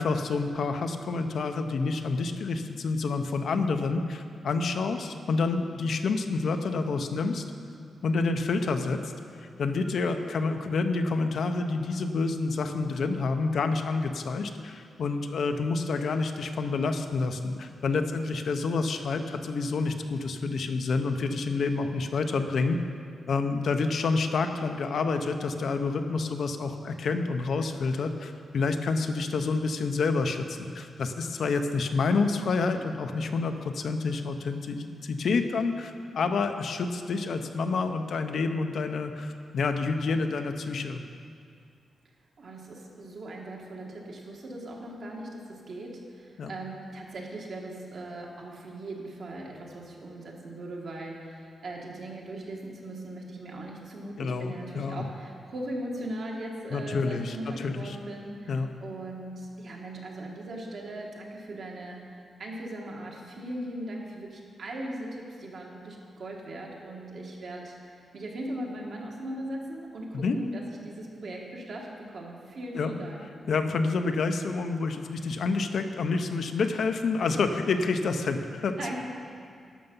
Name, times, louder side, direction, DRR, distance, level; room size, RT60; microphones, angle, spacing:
voice 1, 0.0-7.4 8.0-9.1 9.4-22.8 23.3-41.0 46.4-46.5 54.2-55.0 56.7-58.0 58.5-58.7 70.1-70.4 72.7-72.9 73.5-79.0, left 4 dB, 65° left, 7 dB, 0.6 m, -28 dB
voice 2, 42.4-62.0 62.4-73.3 78.8-79.0, right 1 dB, 60° right, -1 dB, 1.6 m, -39 dB
11.0 x 6.9 x 5.4 m, 2.3 s
wide cardioid pair, 120°, 0 cm